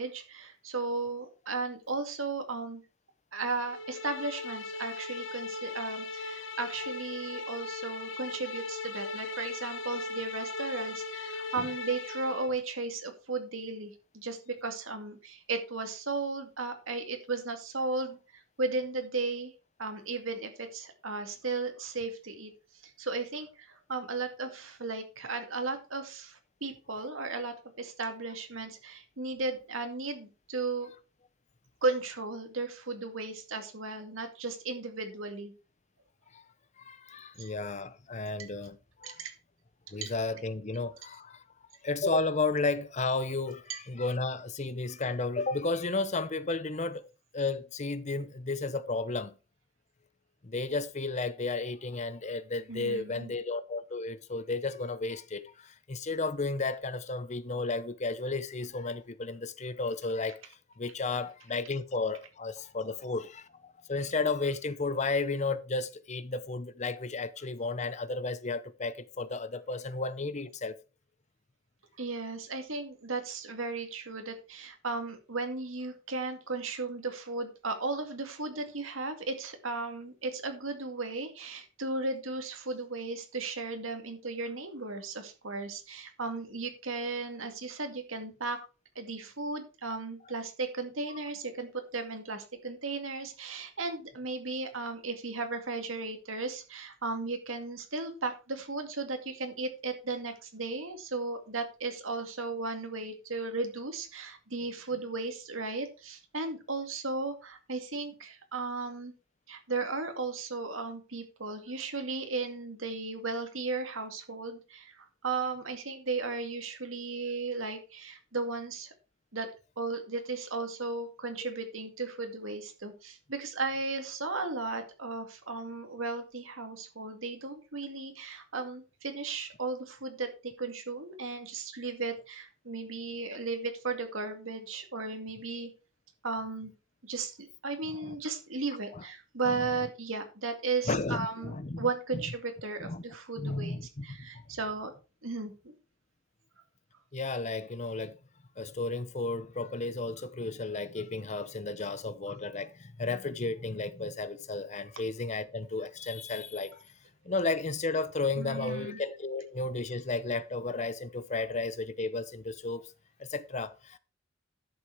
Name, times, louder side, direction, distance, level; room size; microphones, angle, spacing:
voice 1, 0.0-2.8 3.3-19.5 19.8-22.5 22.8-30.9 31.8-35.5 37.4-37.5 38.4-38.5 39.0-39.3 40.0-40.1 43.7-43.8 52.7-53.3 72.0-88.6 89.0-109.1 109.5-118.9 119.3-119.5 119.8-135.7 136.2-136.7 137.0-144.9 145.2-145.7 158.4-159.0, right 3 dB, 80° right, 2.3 m, -35 dB
sound 1, 3.7-12.5, left 3 dB, 70° left, 1.1 m, -38 dB
voice 2, 36.8-39.2 39.9-41.4 41.8-47.0 47.3-49.4 50.4-60.4 60.8-70.8 91.1-91.2 121.4-121.6 138.0-138.2 139.0-139.1 139.4-139.7 140.9-141.9 142.8-143.0 143.4-144.5 147.1-148.2 148.6-156.8 157.2-162.8 163.2-164.0, left 3 dB, 35° left, 0.7 m, -33 dB
11.0 x 7.0 x 4.7 m
head